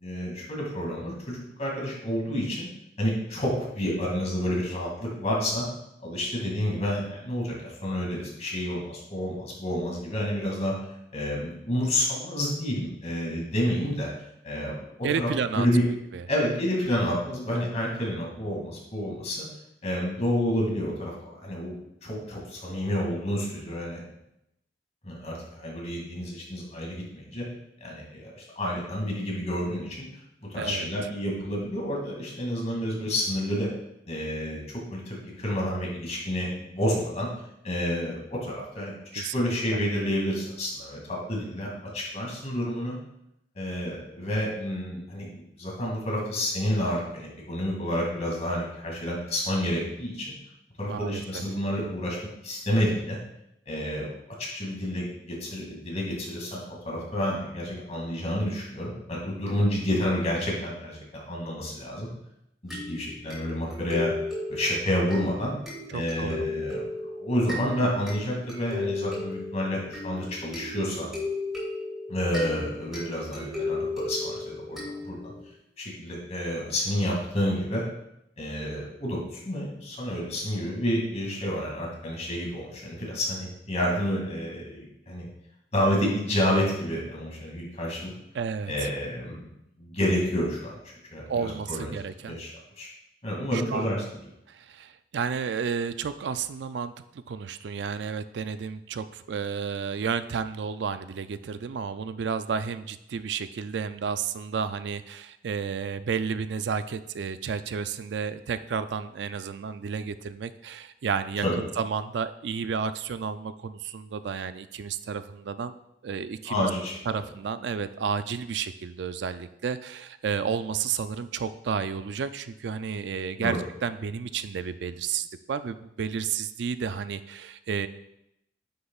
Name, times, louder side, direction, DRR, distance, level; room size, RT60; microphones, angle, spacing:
voice 1, 0.0-2.7 3.0-5.7 6.0-10.8 11.1-14.1 14.4-15.8 16.3-19.5 19.8-21.8 22.0-24.0 25.0-27.4 27.8-30.1 30.5-33.7 34.1-37.3 37.6-42.9 43.5-45.3 45.6-50.3 50.8-52.2 52.4-53.2 53.7-62.1 62.6-64.1 64.5-65.5 65.9-71.1 72.1-75.3 75.8-77.8 78.4-85.3 85.7-88.1 88.7-89.4 89.8-90.8 91.1-91.9 92.2-92.5 92.8-92.9 93.2-94.0 111.4-111.6 116.5-117.3 123.4-123.6, equal, 40° left, -2 dB, 2.3 m, -29 dB
voice 2, 15.0-15.7 16.1-16.3 30.6-30.9 39.2-39.3 50.9-51.4 65.9-66.5 88.3-88.7 91.3-92.4 93.5-93.9 94.5-96.9 97.3-115.7 116.0-116.7 117.1-127.9, right 6 dB, 70° right, 12 dB, 0.4 m, -31 dB
sound 1, 62.7-75.5, left 3 dB, ahead, 2.8 m, -35 dB
9.5 x 6.7 x 2.4 m, 0.82 s
head